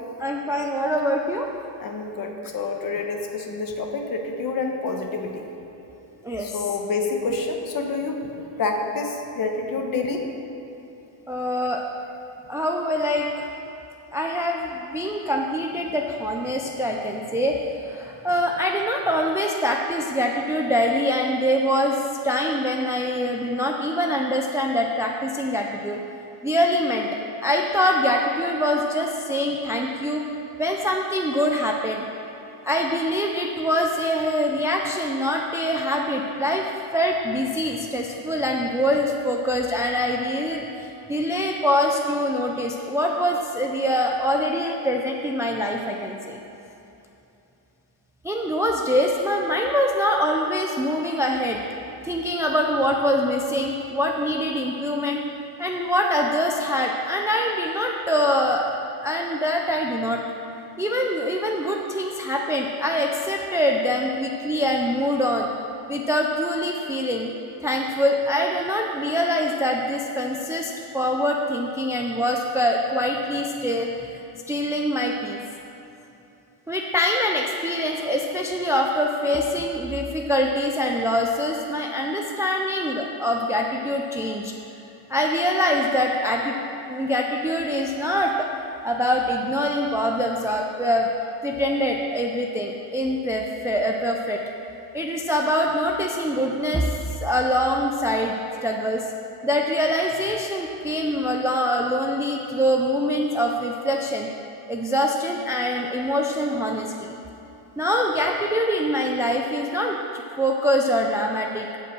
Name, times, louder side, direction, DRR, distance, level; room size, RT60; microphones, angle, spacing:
voice 1, 0.2-1.5 6.2-6.6 11.3-11.8 12.5-13.5 14.1-26.0 26.4-27.1 27.4-30.2 30.6-32.1 32.6-46.4 48.2-51.6 52.0-55.2 55.6-58.7 59.0-60.2 60.8-65.5 65.9-67.3 67.6-74.2 74.5-75.4 76.7-84.5 85.1-86.5 86.9-88.5 88.8-91.1 91.4-94.4 94.9-96.9 97.2-98.4 98.6-99.1 99.4-104.3 104.7-107.2 107.8-110.0 110.4-111.7, equal, 5° right, 1 dB, 0.3 m, -24 dB
voice 2, 1.8-5.4 6.4-8.3 8.6-10.2, left 3 dB, 45° left, 3 dB, 1.1 m, -28 dB
16.0 x 5.5 x 6.1 m, 2.9 s
cardioid pair, 165°, 47 cm